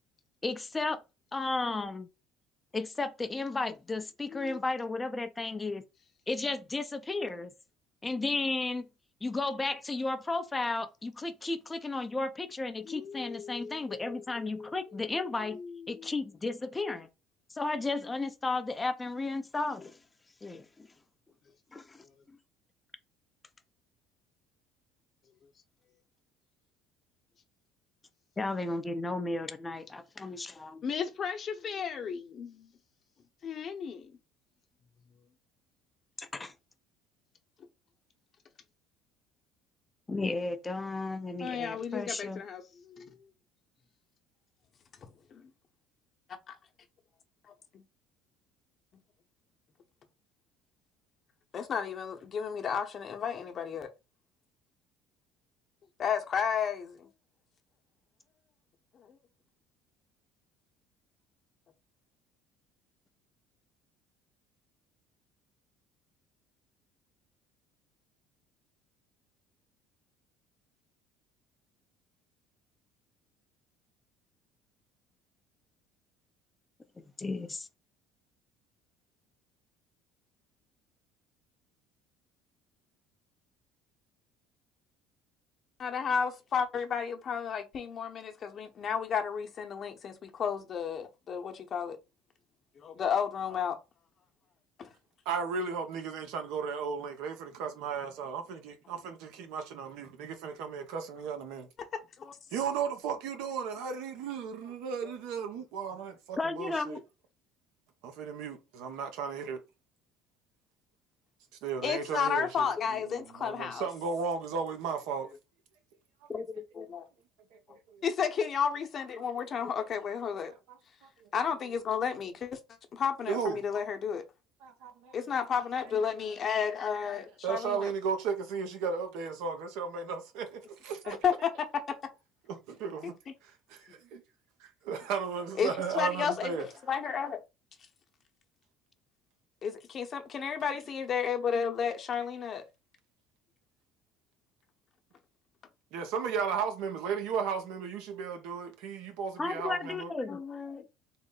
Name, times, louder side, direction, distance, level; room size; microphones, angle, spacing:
voice 1, 0.4-1.0 1.3-2.1 2.7-5.8 6.3-7.5 8.0-8.9 9.2-15.6 15.9-17.1 17.5-20.0 20.4-20.9 21.7-22.1 28.4-30.8 36.2-36.5 40.1-42.4 77.0-77.7 106.4-107.0 116.3-116.9 149.4-150.4, left 3 dB, 20° left, 0.5 m, -34 dB
voice 2, 4.2-4.6 12.8-14.7 15.4-16.1 30.8-32.7 33.4-34.1 41.4-43.2 45.3-45.4 46.5-46.6 47.7-47.8 51.5-53.9 56.0-57.1 58.9-59.2 85.8-92.0 92.8-93.8 94.8-94.9 102.2-102.4 105.0-105.1 111.8-113.9 116.8-117.0 118.0-120.5 121.3-122.6 122.9-124.2 125.1-127.9 131.1-131.5 135.6-137.4 139.6-142.6 150.1-150.8, left 7 dB, 45° left, 0.9 m, -33 dB
voice 3, 95.3-101.7 102.5-107.0 108.0-109.6 111.6-112.7 113.4-115.3 117.5-117.6 117.9-118.0 121.2-121.3 123.3-123.6 124.6-125.1 127.4-131.2 132.5-133.2 133.7-134.2 134.6-136.7 145.9-150.1, right 6 dB, 75° right, 0.8 m, -35 dB
3.8 x 2.0 x 3.9 m
supercardioid pair, 90°, 0 cm